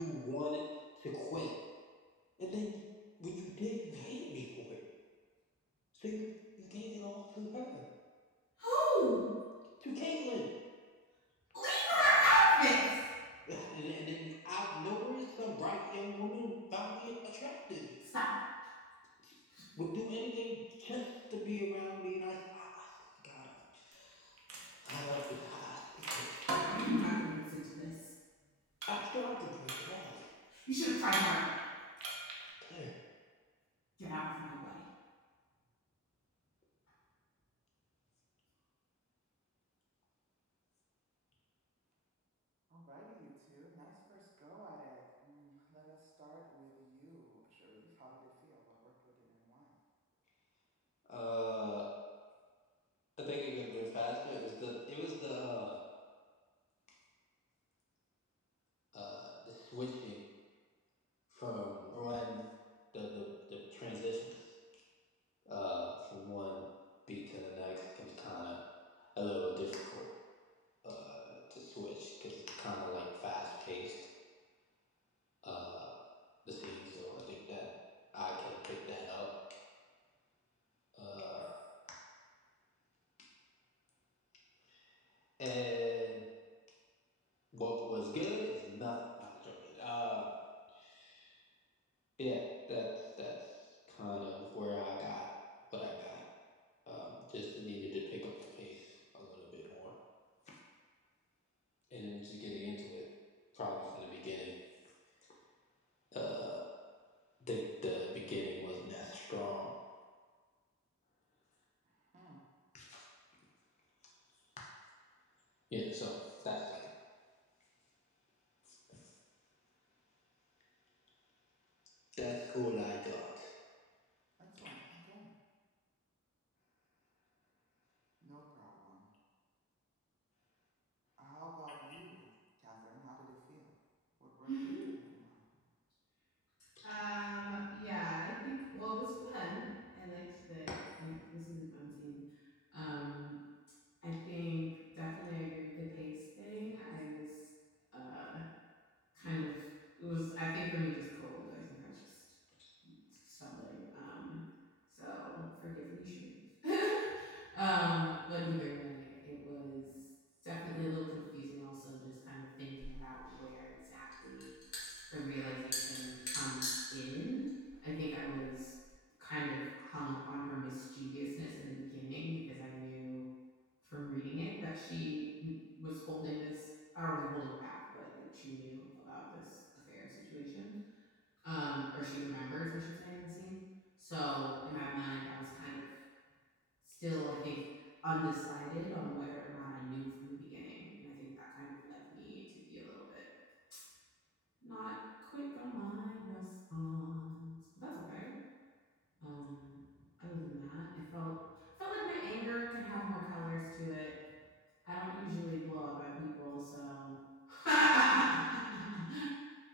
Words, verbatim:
You wanted to quit. And then when you did, you hated me for it. So you, you gave it all to her. Who? To Caitlin. Leave her outfits! And, and then out of nowhere, some bright young woman found me attractive. Stop. Would do anything just to be around me, and I, I, God, I love it. I'm not going to listen to this. I tried to break it off. You should have tried harder. Claire. Get out of my way. Alrighty, you two. Nice first go at it. Mm, let us start with you, Sharif. How did it feel? What worked, what didn't, and why? Uh, I think you can move faster. It was the, it was the, uh, uh, the switching from one, the, the, the transitions, uh, from one beat to the next was kind of a little difficult, uh, to switch, because it's kind of like fast-paced, uh, the scene, so I think that I can pick that up. Uh, and what was good is nothing. Uh, yeah, that's that's kind of where I got what I got. Um, just needed to pick up the pace a little bit more, and then just getting into it, probably from the beginning. Uh, the the beginning wasn't that strong. Yeah, so that's like that's all I got. Excellent. Okay. No problem. How about you, Catherine? How did it feel? What worked? Um. Yeah, I think. Well, it was fun. I liked that. Like, this was a fun scene. Um. I think definitely I agree with the pace thing. I was uh, kind of, it was, I think for me, just cold. I think I was just stumbling. Um, so forgive me, Sharif. um, but either way, it was definitely a little confusing also, just kind of thinking about where exactly the realization comes in. I think I was kind of hung up on her mischievousness in the beginning because I knew from reading it that she was holding this, I don't know, holding back, but like she knew about this affair situation, um, or she remembers, I should say, in the scene. So in my mind, I was kind of still, I think, undecided on whether or not I knew from the beginning, and I think that kind of led me to be a little bit not quick on my response. But that's okay. Um, other than that, I felt. I felt like my anger could have more colors to it. I don't usually blow up at people, so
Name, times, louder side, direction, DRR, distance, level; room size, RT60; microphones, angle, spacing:
voice 1, 0.0-1.5 2.4-2.8 3.2-4.8 5.9-6.3 6.6-7.8 9.8-10.6 13.5-18.1 19.2-19.4 19.7-24.3 24.8-26.4 28.9-30.3 32.6-32.9 51.1-51.9 53.2-55.8 58.9-60.2 61.3-62.4 62.9-64.5 65.5-66.6 67.1-68.6 69.0-70.1 70.8-74.1 75.4-75.9 76.5-77.7 78.1-79.3 80.9-82.0 84.7-84.9 85.4-86.3 87.5-90.3 90.7-91.4 92.2-95.3 95.7-96.2 96.9-99.9 100.5-100.6 101.9-103.1 103.5-104.5 106.1-106.7 107.5-109.7 112.7-113.0 114.6-114.7 115.7-116.2 116.4-116.9 118.9-119.1 122.2-123.5 124.6-124.7 136.8-136.9 140.7-140.8 152.6-152.7, left 1 dB, 30° left, -3 dB, 0.4 m, -42 dB
voice 2, 8.6-9.2 11.5-13.0 18.1-18.3 19.5-19.6 26.6-27.9 30.5-31.5 34.0-34.8 134.5-134.9 136.8-139.7 139.9-142.2 142.7-143.4 144.0-147.3 147.9-148.4 149.1-149.6 150.0-152.2 152.8-152.9 153.2-154.4 154.9-156.3 156.6-159.9 160.4-164.5 165.1-166.6 166.9-167.5 167.8-168.7 169.2-173.3 173.9-176.6 176.9-179.6 179.9-180.7 181.4-183.6 184.0-185.9 187.0-187.6 188.0-193.3 193.7-193.8 194.6-194.9 195.2-198.4 199.2-199.8 200.2-204.1 204.8-207.2 207.5-209.3, equal, 90° left, -12 dB, 0.9 m, -38 dB
sound 1, 23.9-24.1 24.4-27.1 28.8-29.4 29.6-30.2 31.1-31.7 32.0-32.5, right 2 dB, 85° right, 0.5 m, -40 dB
voice 3, 42.7-49.7 81.1-81.5 112.1-112.4 124.4-125.3 128.2-129.1 131.2-132.3 132.6-133.7 134.2-135.4 184.3-184.5 187.3-187.4, right 1 dB, 30° right, -3 dB, 0.4 m, -57 dB
Stirring in coffee, 162.8-168.9, left 1 dB, 70° left, 0.6 m, -45 dB
2.5 x 2.4 x 2.3 m, 1.5 s
head